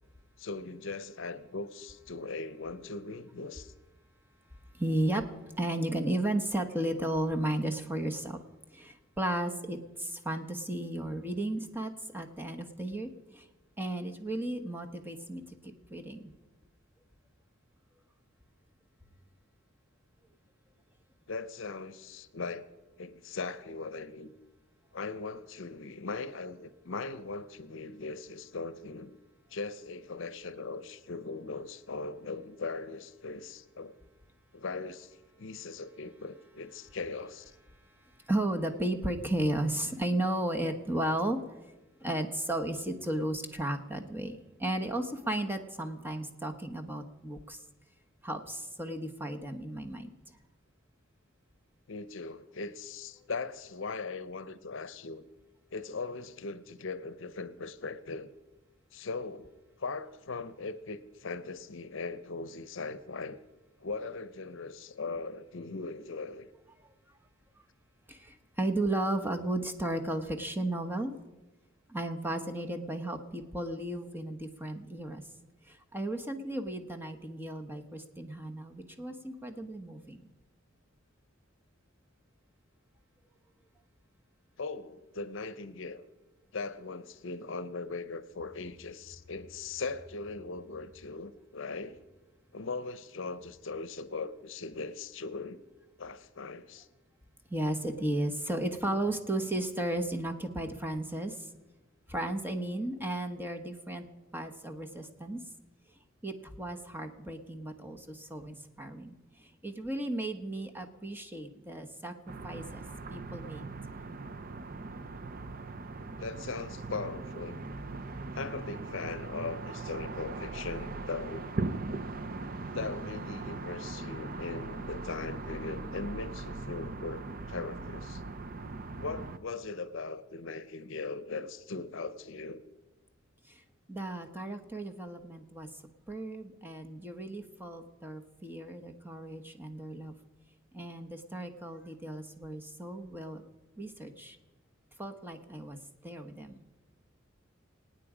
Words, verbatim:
So you just add books to a want to read list. Yep, and you can even set little reminders for yourself. Plus, it's fun to see your reading stats at the end of the year, and it really motivates me to keep reading. That sounds like exactly what I need. I want to read. My I, my want to read list is currently just a collection of scribbled notes on a various place of various pieces of paper. It's chaos. Oh, the paper chaos. I know it well. It's so easy to lose track that way. And I also find that sometimes talking about books helps solidify them in my mind. Me too. It's that's why I wanted to ask you. It's always good to get a different perspective. So, apart from epic fantasy and cozy sci-fi, what other genres uh, do you enjoy? I do love a good historical fiction novel. I am fascinated by how people live in different eras. I recently read The Nightingale by Christine Hanna, which was incredibly moving. Oh, The Nightingale. That one's been on my radar for ages. It's set during World War Two, right? I'm always drawn to stories about resilience during tough times. Yes, it is. So it follows two sisters in occupied Frances, France, I mean, and their different paths of resistance. It was heartbreaking but also so inspiring. It really made me appreciate the sacrifices people made. That sounds powerful. I'm a big fan of historical fiction that would, that really immerses you in the time period and makes you feel for characters. What was it about the Nightingale that stood out to you? The character development was superb, and you really felt their fear, their courage, and their love. And the historical details were so well researched. It felt like I was there with them.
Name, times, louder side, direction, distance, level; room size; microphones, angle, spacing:
voice 1, 0.4-3.7 21.3-22.7 23.0-24.3 24.9-29.2 29.5-33.9 34.5-37.5 51.9-55.2 55.7-58.3 58.9-59.5 59.8-63.4 63.8-66.5 84.6-86.0 86.5-92.0 92.5-95.6 96.0-96.9 116.2-117.6 118.3-121.5 122.7-128.2 129.0-132.6, left 4 dB, 70° left, 0.7 m, -39 dB
voice 2, 4.8-5.3 5.6-8.4 8.7-13.5 13.8-16.3 38.3-41.6 42.0-47.6 48.2-50.1 68.1-71.1 71.9-75.2 75.7-80.3 97.5-101.4 102.1-104.1 104.3-105.4 106.2-109.2 109.6-112.8 113.1-113.7 133.5-133.6 133.9-135.7 136.1-140.2 140.7-143.4 143.8-144.4 145.0-145.8 146.0-146.6, right 1 dB, 10° right, 1.1 m, -34 dB
sound 1, 112.3-129.4, right 3 dB, 45° right, 0.7 m, -40 dB
25.5 x 9.3 x 5.0 m
head